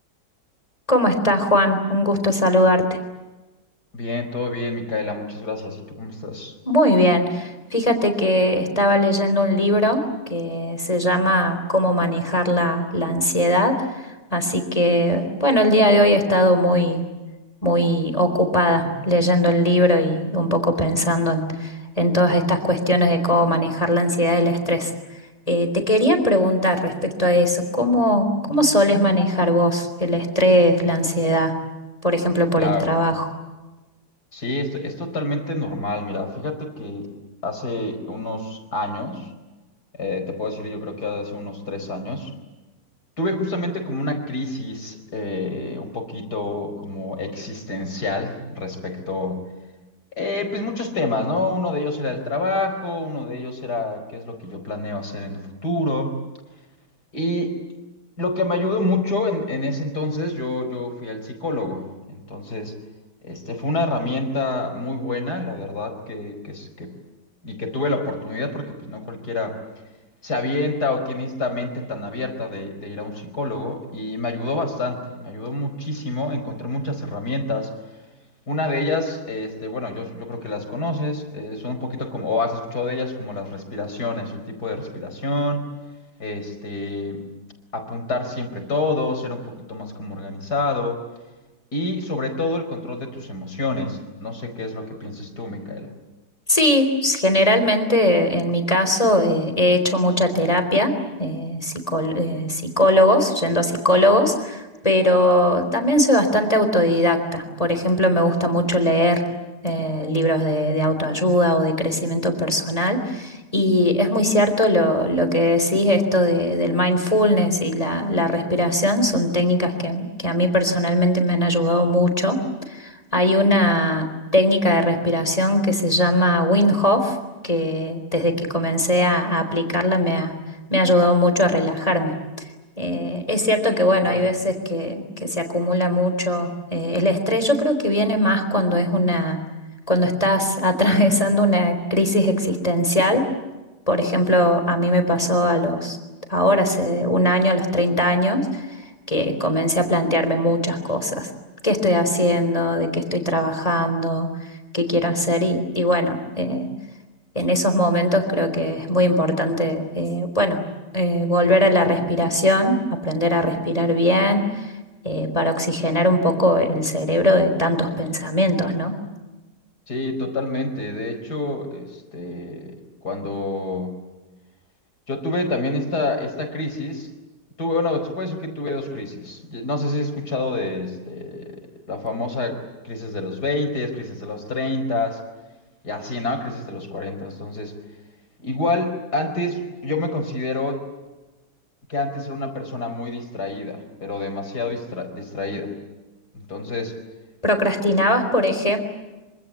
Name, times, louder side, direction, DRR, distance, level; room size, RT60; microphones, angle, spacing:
voice 1, 0.9-3.0 6.6-10.0 10.3-13.9 14.3-17.1 17.6-24.9 25.5-31.5 32.0-33.3 96.5-100.9 101.2-109.2 109.6-122.4 122.7-127.2 127.4-130.4 130.7-132.2 132.8-139.4 139.9-143.3 143.9-146.0 146.3-148.6 149.1-151.3 151.6-154.3 154.7-156.7 157.3-160.6 160.9-164.7 165.0-169.0 197.4-198.8, left 1 dB, 20° left, 6 dB, 4.0 m, -20 dB
voice 2, 3.9-6.5 32.6-33.0 34.3-37.1 37.4-39.3 40.0-42.3 43.2-49.4 50.2-56.2 57.1-57.5 58.2-62.7 63.2-66.9 67.4-69.6 70.2-77.7 78.5-85.7 86.2-87.2 87.7-91.0 91.7-95.9 134.0-134.3 158.6-158.7 169.9-172.7 173.0-173.9 175.1-177.1 177.6-181.6 181.9-182.6 182.8-185.2 185.8-187.7 188.4-190.8 191.9-195.7 196.3-197.0, left 2 dB, 60° left, 6 dB, 5.3 m, -27 dB
26.5 x 26.0 x 8.5 m, 1.1 s
omnidirectional pair, 1.9 m